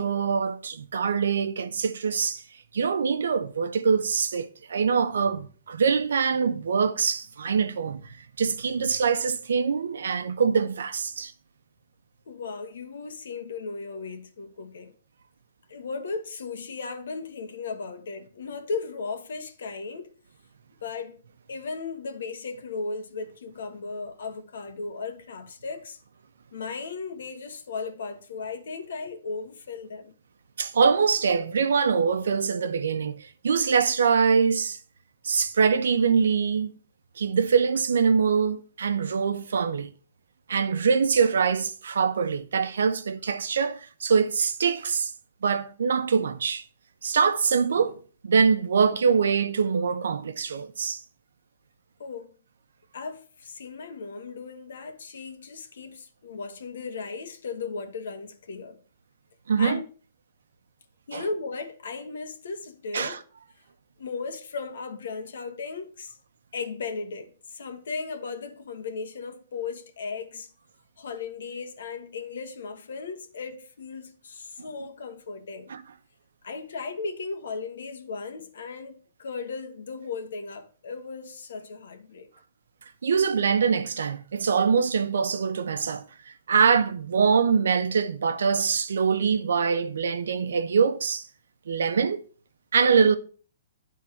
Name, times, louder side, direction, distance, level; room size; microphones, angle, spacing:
voice 1, 0.0-2.4 2.7-11.3 30.6-34.8 35.2-36.7 37.2-39.9 40.5-45.1 45.4-46.6 47.0-51.0 59.5-59.8 61.1-61.2 62.9-63.2 75.7-75.8 83.0-91.3 91.7-92.2 92.7-93.2, right 6 dB, 85° right, 0.8 m, -24 dB
voice 2, 12.3-14.9 15.7-20.1 20.8-21.2 21.5-26.0 26.5-30.1 52.0-52.3 52.9-58.8 59.6-59.8 61.1-63.2 64.0-66.2 66.5-70.5 71.0-75.7 76.4-82.3, left 4 dB, 80° left, 1.3 m, -36 dB
9.9 x 3.7 x 5.8 m
hypercardioid pair, 165°, 0 cm